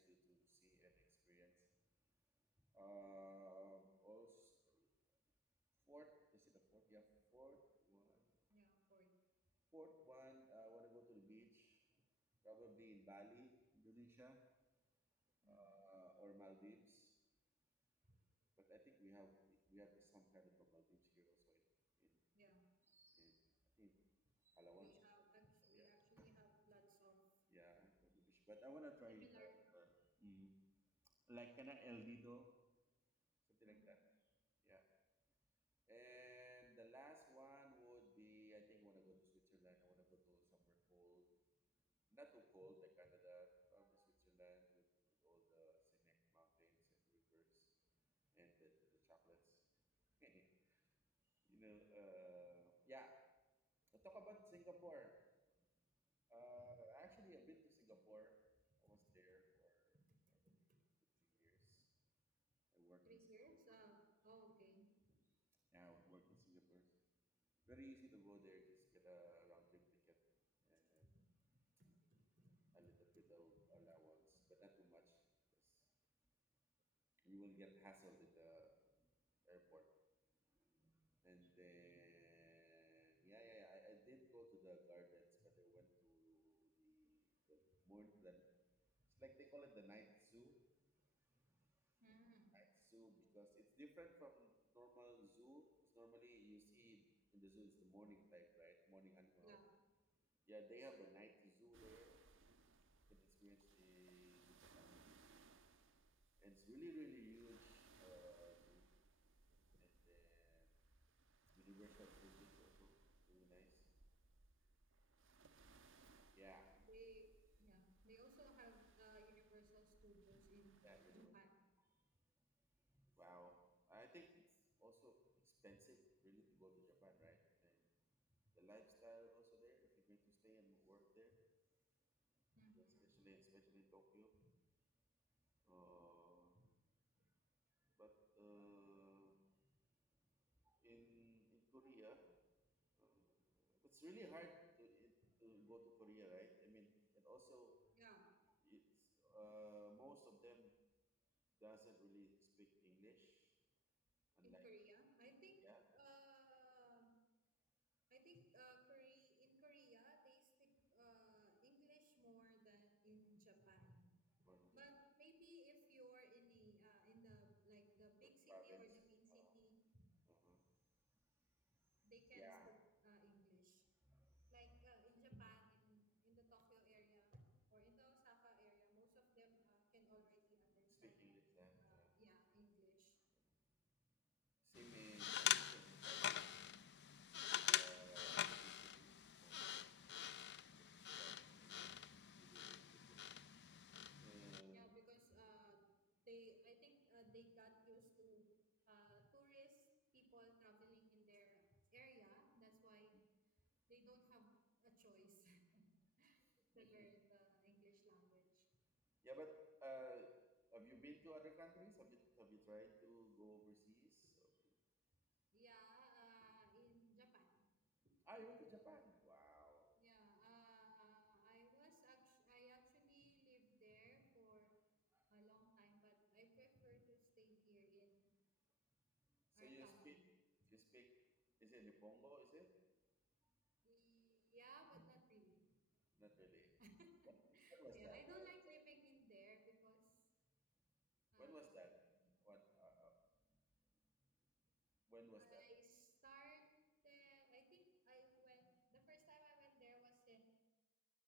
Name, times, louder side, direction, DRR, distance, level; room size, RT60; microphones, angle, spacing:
voice 1, 0.0-1.7 2.7-4.9 5.9-8.2 9.7-11.9 12.4-14.4 15.5-17.1 18.6-21.6 22.0-22.2 22.8-23.5 23.8-24.0 24.4-25.1 25.6-26.3 27.5-29.9 30.2-30.5 31.3-32.5 33.5-34.0 34.6-34.9 35.9-41.2 42.1-44.8 45.2-46.8 47.1-47.7 48.3-49.6 50.2-50.8 51.5-53.2 53.9-55.2 56.3-58.4 58.8-59.8 61.4-61.9 62.7-63.0 65.7-66.9 67.7-70.2 70.7-71.1 72.7-75.2 75.6-75.9 77.2-78.8 79.4-79.9 80.7-81.0 81.2-87.2 87.5-88.4 89.2-90.6 91.5-91.6 92.5-99.6 100.5-102.2 103.1-105.6 106.4-108.9 109.8-110.7 111.5-113.0 113.3-113.9 116.3-116.8 120.8-121.3 122.9-124.4 124.8-127.8 128.5-131.3 132.8-134.3 135.7-136.6 138.0-139.4 140.6-142.4 143.0-143.3 143.7-145.1 145.4-147.8 148.6-150.7 151.6-153.5 154.4-154.6 155.6-155.8 164.4-164.7 168.2-169.0 169.3-169.5 170.3-170.6 172.3-172.7 174.0-174.5 180.9-182.1 184.6-186.5 187.0-187.1 187.6-190.3 191.2-193.2 194.2-194.9 206.3-207.1 209.2-210.3 210.7-214.5 218.2-219.9 225.1-225.3 229.5-230.1 230.7-231.1 231.6-232.7 234.9-235.0 236.1-236.7 237.7-238.8 241.4-242.0 242.4-243.2 245.1-245.7, right 1 dB, 10° right, 3 dB, 1.7 m, -63 dB
voice 2, 8.5-9.1 15.4-15.7 18.0-18.2 22.3-22.7 24.8-27.2 29.1-29.6 33.7-34.0 61.4-61.7 63.0-65.2 66.3-66.4 71.0-71.2 71.8-72.9 82.4-82.5 85.7-85.8 92.0-92.5 99.4-99.7 109.5-109.6 116.8-117.3 117.6-121.7 127.2-127.3 132.5-133.1 134.4-134.5 136.5-136.7 137.2-137.3 147.9-148.2 154.4-155.6 155.9-157.1 158.1-164.0 164.7-170.0 172.0-172.7 173.0-173.8 174.5-177.4 177.7-181.2 181.8-183.2 194.7-195.8 196.1-198.5 198.9-199.9 200.1-201.6 201.9-203.2 203.9-204.5 204.8-205.9 206.2-206.4 206.7-208.7 214.2-214.3 215.5-217.6 220.0-224.7 225.3-228.3 229.5-230.2 230.6-230.7 233.8-235.6 236.8-240.0 241.3-241.8 245.4-246.7 247.0-250.4, right 2 dB, 40° right, 7 dB, 3.9 m, -66 dB
sound 1, 101.7-121.3, right 3 dB, 60° right, 1.4 m, -70 dB
sound 2, 184.7-194.6, left 11 dB, 50° left, 0.7 m, -46 dB
22.5 x 18.0 x 8.5 m, 1.1 s
head